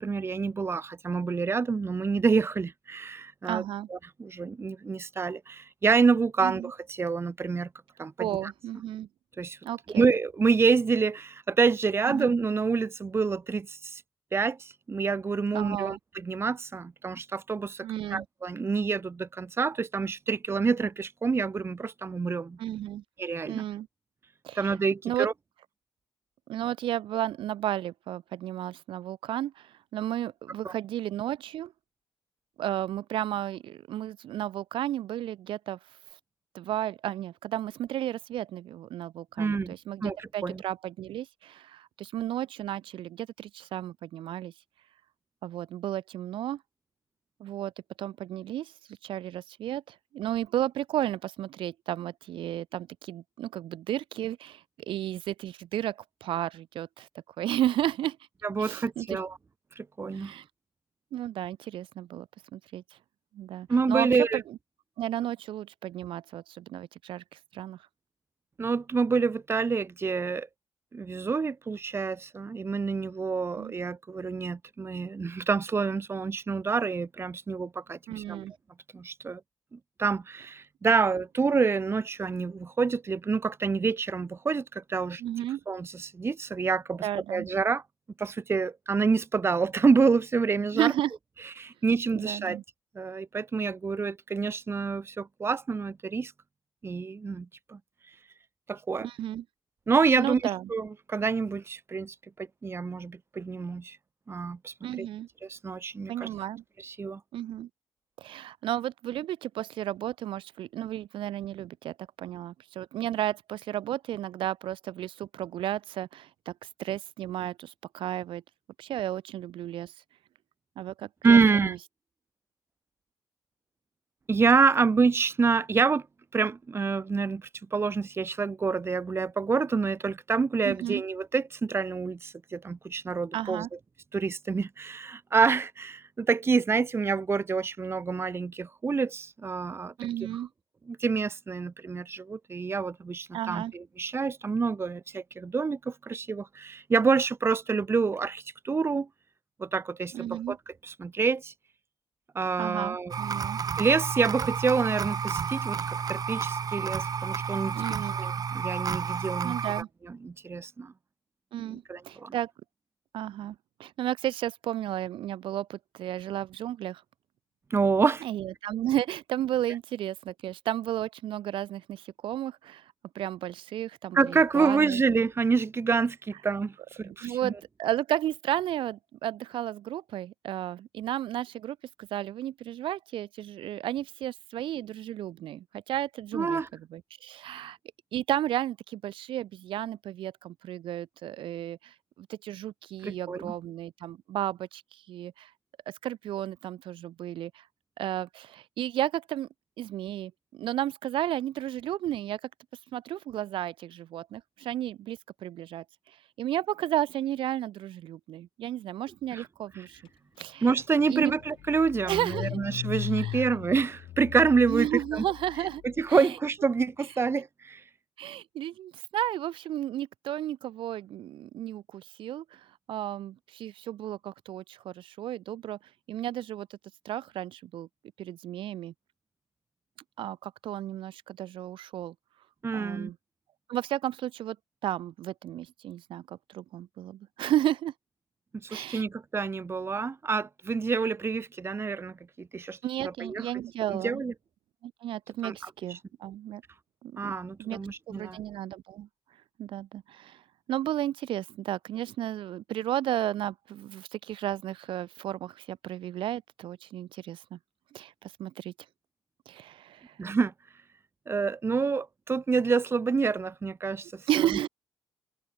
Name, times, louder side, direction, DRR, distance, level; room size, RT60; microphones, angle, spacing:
voice 1, 0.0-3.6 3.9-7.7 8.0-8.5 9.4-9.6 10.0-14.0 14.3-17.9 18.1-22.6 23.2-23.6 24.5-25.3 30.6-30.7 39.4-39.7 40.0-40.6 58.4-59.4 59.8-60.3 63.7-64.4 68.6-70.5 70.9-78.4 78.9-79.4 79.7-85.2 85.7-87.8 88.2-90.9 91.6-92.6 93.0-96.3 96.8-97.8 98.7-99.1 99.9-100.4 100.7-104.0 104.3-105.1 105.5-106.3 106.8-107.2 121.2-121.8 124.3-126.0 126.3-133.7 134.1-139.9 140.9-149.1 149.6-150.6 150.8-151.5 152.3-153.1 153.8-157.7 158.2-159.6 160.1-160.9 161.9-162.3 167.7-168.2 174.1-177.5 186.3-186.7 187.6-187.7 193.0-193.5 209.3-209.5 210.6-215.2 215.8-217.8 232.6-233.1 238.6-242.8 243.2-243.5 243.9-244.3 245.4-246.0 247.2-248.4 260.2-260.5 261.3-264.2, right 5 dB, 30° right, 0.6 m, -27 dB
voice 2, 3.5-3.9 6.4-6.7 8.2-9.1 9.6-10.0 12.1-12.3 15.5-16.0 17.8-18.2 22.6-23.0 23.5-23.9 24.4-24.7 25.0-25.3 26.5-31.7 32.6-35.8 36.5-44.5 45.4-46.6 47.4-47.7 48.0-48.7 49.0-57.1 57.4-58.2 58.6-59.2 60.1-60.5 61.1-62.8 63.3-64.6 65.0-67.8 73.6-73.7 78.1-78.5 85.2-85.6 87.0-87.5 90.7-91.1 92.1-92.6 99.0-99.4 100.2-100.7 104.8-105.3 106.1-106.6 107.3-107.7 108.2-118.4 118.8-119.9 120.8-121.4 121.7-121.8 130.6-131.0 133.3-133.7 140.0-140.5 143.3-143.7 150.1-150.6 152.6-153.6 157.7-158.2 159.4-159.9 161.5-162.5 163.1-167.0 168.2-175.0 177.0-187.8 188.1-195.5 195.9-197.6 198.0-199.5 199.8-202.4 202.9-210.0 210.4-210.7 211.1-211.3 212.0-212.6 213.1-213.5 214.7-215.8 216.1-216.3 218.2-225.8 226.1-226.8 227.0-227.9 228.2-228.9 230.2-232.1 232.7-233.2 233.7-234.6 234.8-237.9 238.7-239.0 242.8-244.2 244.8-246.6 247.0-247.3 247.6-247.8 248.1-249.1 249.6-250.4 250.7-257.6 257.9-258.7 259.5-260.2 264.3-264.7, right 12 dB, 80° right, 0.9 m, -33 dB
sound 1, 153.1-159.8, right 7 dB, 45° right, 1.2 m, -31 dB
Car / Engine starting, 210.4-210.5 210.8-216.0, left 13 dB, 75° left, 0.4 m, -38 dB
open air
cardioid pair, 90°, 9 cm